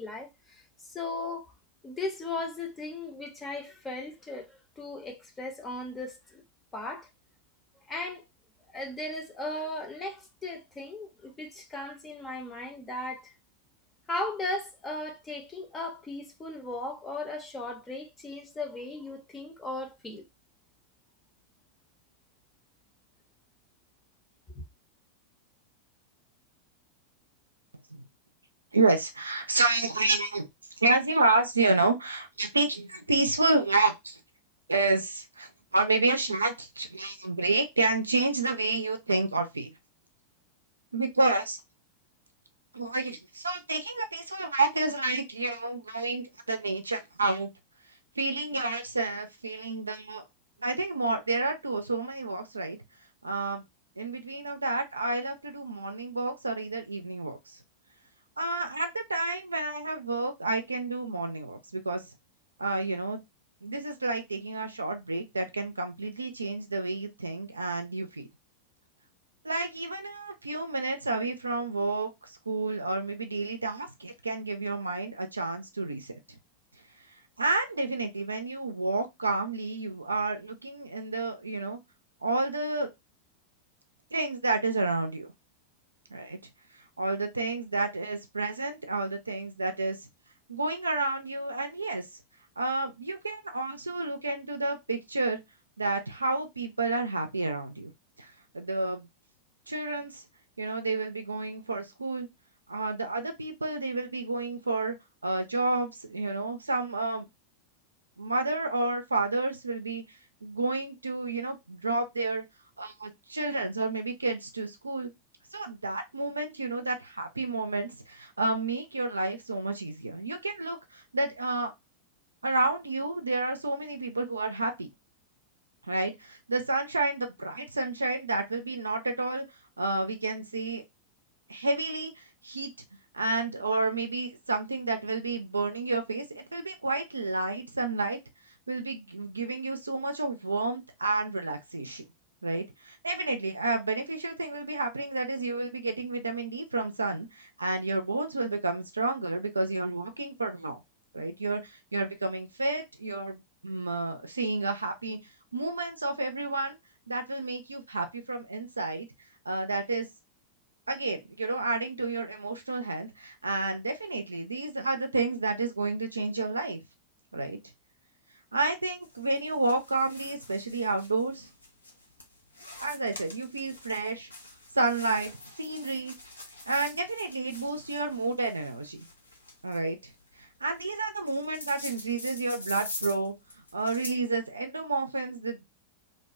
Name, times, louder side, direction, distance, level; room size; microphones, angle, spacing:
voice 1, 0.0-1.5 1.8-6.4 6.7-7.1 7.9-8.2 8.7-13.3 14.1-20.2 24.5-24.6, left 2 dB, 15° left, 0.7 m, -37 dB
voice 2, 28.7-30.5 30.8-34.2 34.7-39.7 40.9-41.6 42.7-47.5 48.2-50.2 50.6-52.8 53.2-53.6 54.0-57.6 58.4-62.0 62.6-63.2 63.6-68.3 69.4-76.4 77.4-81.8 82.2-82.9 84.1-85.3 86.1-86.4 87.0-90.0 90.5-92.1 92.6-95.4 95.8-97.9 98.2-99.1 99.7-100.2 100.6-102.3 102.7-105.0 105.2-107.3 108.2-110.0 110.4-112.4 112.8-115.1 115.5-121.7 122.4-124.9 125.9-129.5 129.8-130.8 131.5-132.7 133.1-138.2 138.7-142.0 142.4-150.8 151.1-155.2 155.5-156.8 157.1-159.1 159.5-160.1 160.9-166.8 167.3-167.6 168.5-171.5 172.8-174.3 174.7-175.3 175.6-176.1 176.7-179.1 179.6-180.0 180.4-183.3 183.7-185.6, right 3 dB, 80° right, 0.5 m, -30 dB
sound 1, 169.0-184.3, left 2 dB, 80° left, 0.5 m, -45 dB
2.6 x 2.2 x 2.3 m
figure-of-eight pair, 90°, 0 cm